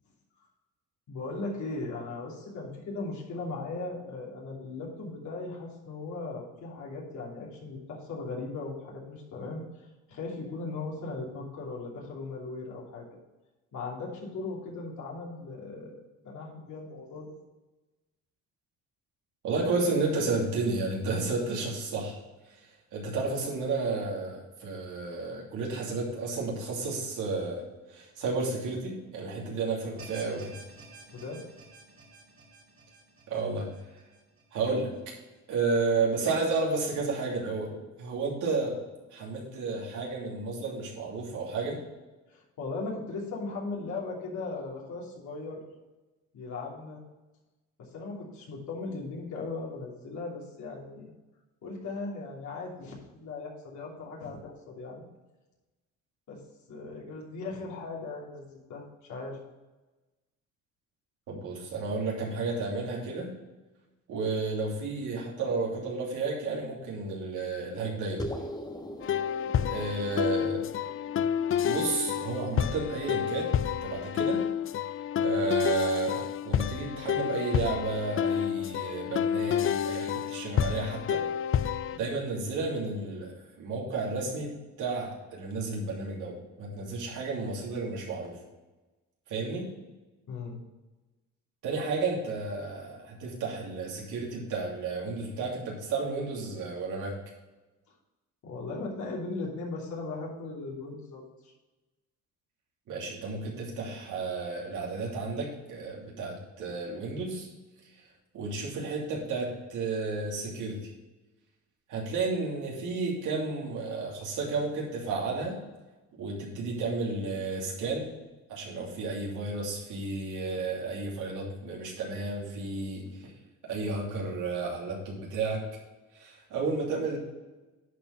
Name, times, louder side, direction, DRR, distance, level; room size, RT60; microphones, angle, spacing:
voice 1, 1.1-9.6 10.1-13.1 13.7-16.0 16.2-17.4 31.1-31.4 42.3-45.6 46.3-47.0 47.8-51.1 51.6-55.1 56.3-56.4 56.7-59.4 69.4-69.8 90.3-90.6 98.4-101.2, left 3 dB, 75° left, -3 dB, 3.2 m, -38 dB
voice 2, 19.4-22.2 22.5-27.6 27.9-30.5 33.3-33.7 34.5-34.9 35.5-38.8 39.1-41.8 61.3-63.3 64.1-68.3 69.7-70.6 71.6-74.5 75.2-81.2 81.9-84.5 84.8-88.4 89.3-89.7 91.6-97.1 102.9-107.5 108.0-108.1 108.3-110.9 111.9-115.6 116.2-118.1 118.5-123.3 123.6-125.6 126.1-127.2, right 3 dB, 85° right, -3 dB, 3.0 m, -32 dB
sound 1, 30.0-35.2 35.6-35.7 36.3-36.4, right 3 dB, 50° right, 2.4 m, -51 dB
sound 2, 68.2-73.0, equal, 15° left, 1.4 m, -42 dB
sound 3, 69.0-82.0, left 9 dB, 45° left, 0.5 m, -29 dB
10.5 x 4.7 x 5.3 m, 1.1 s
cardioid pair, 90°, 30 cm